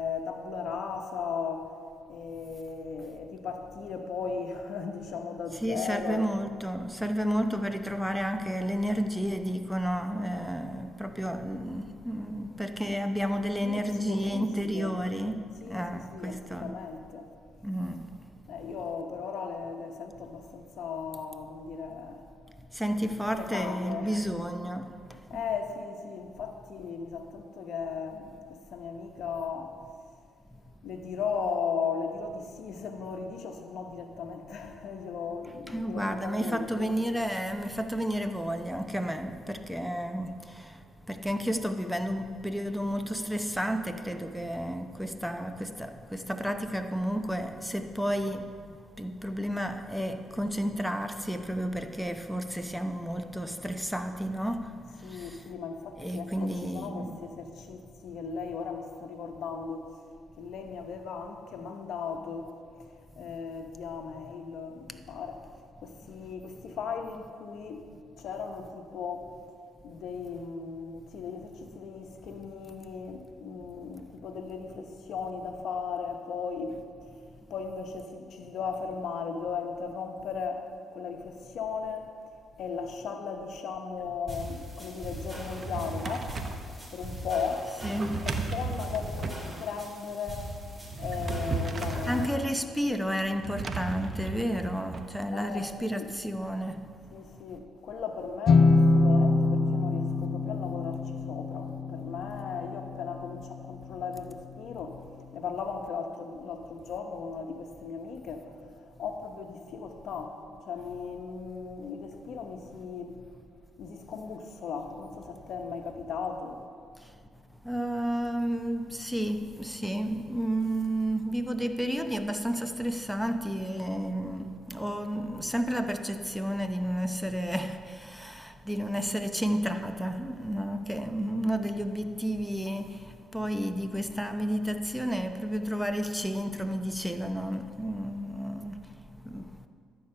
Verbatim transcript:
eh, tabula rasa e ripartire poi diciamo da sì, zero. serve molto, serve molto per ritrovare anche le energie, dicono, eh, proprio perché abbiamo delle energie sì, interiori. Sì, ah, sì, questo. Mm. Eh, io per ora le, le sento abbastanza, come dire... Senti forte il bisogno. Eh sì, sì, infatti mi sa tanto che questa mia amica le dirò, le dirò di sì se me lo ridice o se no direttamente glielo... glielo Guarda, mi hai fatto venire, mi hai fatto venire voglia anche a me, perché, perché anch'io sto vivendo un periodo molto stressante. Credo che questa, questa, questa pratica comunque, se poi il problema è concentrarsi, è proprio perché forse siamo molto stressati, no? Sì, sì, ma infatti e quindi... sono questi esercizi che lei, ora mi sto ricordando, che lei mi aveva anche mandato eh, via mail, mi pare, questi, questi file in cui c'erano tipo dei, sì, degli esercizi, degli schemini, mh, tipo delle riflessioni da fare, poi... poi invece si, ci si doveva fermare, doveva interrompere quella riflessione e lasciarla, diciamo, come dire, giornalizzare, no? Per un po', sì. E poi magari prendere eh, la... Anche il respiro era importante, vero? Cioè la respirazione. Sì, sì, quello per me è un perché io non riesco proprio a lavorarci sopra. Per me, io appena comincio a controllare il respiro, ne parlavo anche l'altro, l'altro giorno con una di queste mie amiche, ho proprio difficoltà, cioè mi, il respiro mi si, mi si scombussola, non so se a te è mai capitato. Uh, sì, sì, mm, vivo dei periodi abbastanza stressanti e ho sempre la percezione di non essere, di non essere centrata, no? Che uno degli obiettivi poi di questa meditazione è proprio trovare il centro, mi dicevano.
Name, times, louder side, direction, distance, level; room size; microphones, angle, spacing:
voice 1, 0.0-1.7 2.1-6.3 12.8-13.0 13.6-15.0 15.6-17.3 18.5-22.2 23.3-24.3 25.3-29.7 30.8-37.0 55.0-60.1 60.4-62.5 62.8-65.4 65.8-69.3 69.8-77.1 77.5-82.1 82.6-86.7 86.9-87.7 88.2-90.5 91.0-92.4 95.3-96.1 97.1-110.4 110.7-113.2 113.8-116.6, left 5 dB, 70° left, 1.0 m, -37 dB
voice 2, 5.6-15.4 15.7-16.8 17.6-18.0 22.7-24.9 25.3-25.4 35.7-40.8 41.1-48.5 49.0-54.7 55.1-55.4 56.0-57.2 87.8-88.2 92.1-96.8 117.6-138.9 139.2-139.5, equal, ahead, 0.7 m, -31 dB
sound 1, 84.3-92.3, equal, 20° right, 3.0 m, -40 dB
Drawer open or close, 85.3-86.6 87.8-89.5 90.8-92.1 93.4-95.1, right 3 dB, 45° right, 0.9 m, -35 dB
sound 2, 98.5-104.1, left 3 dB, 55° left, 0.7 m, -25 dB
13.0 x 4.8 x 6.7 m
supercardioid pair, 60°, 0 cm